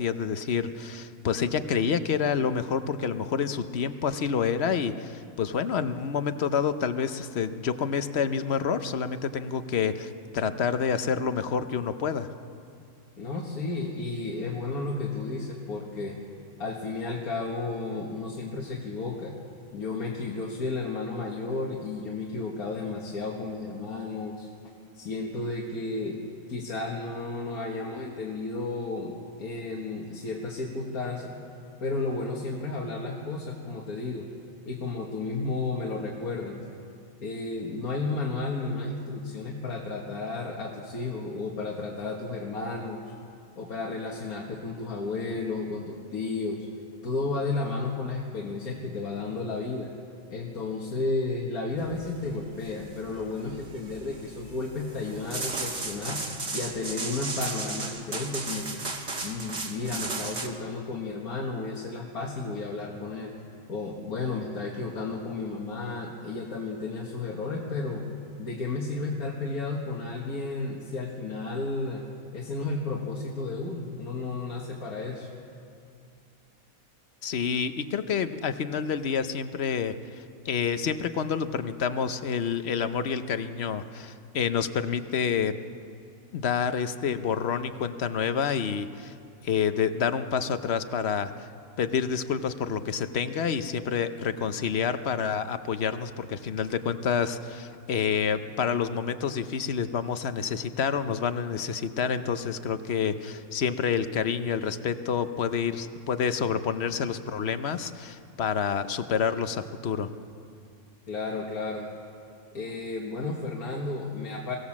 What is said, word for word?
de decir, pues ella creía que era lo mejor porque a lo mejor en su tiempo así lo era y pues bueno, en un momento dado tal vez este, yo cometa el mismo error, solamente tengo que tratar de hacer lo mejor que uno pueda. No, sí, y es bueno lo que tú dices porque al fin y al cabo uno siempre se equivoca. Yo, me, yo soy el hermano mayor y yo me he equivocado demasiado con mis hermanos. Siento de que quizás no nos hayamos entendido en ciertas circunstancias, pero lo bueno siempre es hablar las cosas, como te digo, y como tú mismo me lo recuerdas. Eh, no hay un manual, no hay instrucciones para tratar a tus hijos, o para tratar a tus hermanos, o para relacionarte con tus abuelos, con tus tíos. Todo va de la mano con las experiencias que te va dando la vida. Entonces, la vida a veces te golpea, pero lo bueno es entender de que esos golpes te ayudan a reflexionar y a tener un panorama diferente, como que, mira, me estaba equivocando con mi hermano, voy a hacer las paces y voy a hablar con él. O, bueno, me estaba equivocando con mi mamá, ella también tenía sus errores, pero ¿de qué me sirve estar peleado con alguien si al final ese no es el propósito de uno? Uno no nace para eso. Sí, y creo que al final del día siempre, eh, siempre cuando lo permitamos, el, el amor y el cariño eh, nos permite dar este borrón y cuenta nueva y eh, de, dar un paso atrás para pedir disculpas por lo que se tenga y siempre reconciliar para apoyarnos, porque al final de cuentas eh, para los momentos difíciles vamos a necesitar o nos van a necesitar, entonces creo que siempre el cariño, el respeto puede ir, puede sobreponerse a los problemas para superarlos a futuro. Claro, claro. Eh, bueno, Fernando, me ha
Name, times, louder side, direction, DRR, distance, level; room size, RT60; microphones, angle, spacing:
voice 1, 0.0-12.3 77.2-85.6 86.3-89.1 89.4-91.5 91.8-110.1, left 7 dB, 55° left, 11 dB, 0.9 m, -28 dB
voice 2, 13.2-16.2 16.6-19.3 19.7-24.5 24.9-26.2 26.5-31.4 31.8-34.3 34.7-36.6 37.2-43.0 43.6-46.7 47.0-49.9 50.3-56.2 56.5-58.8 59.2-63.3 63.7-68.0 68.4-72.0 72.3-75.3 111.1-111.9 112.5-114.6, left 3 dB, 75° left, -2 dB, 2.1 m, -33 dB
sound 1, 51.8-60.5, right 3 dB, 45° right, 1.9 m, -36 dB
23.0 x 16.0 x 7.3 m, 2.5 s
omnidirectional pair, 1.5 m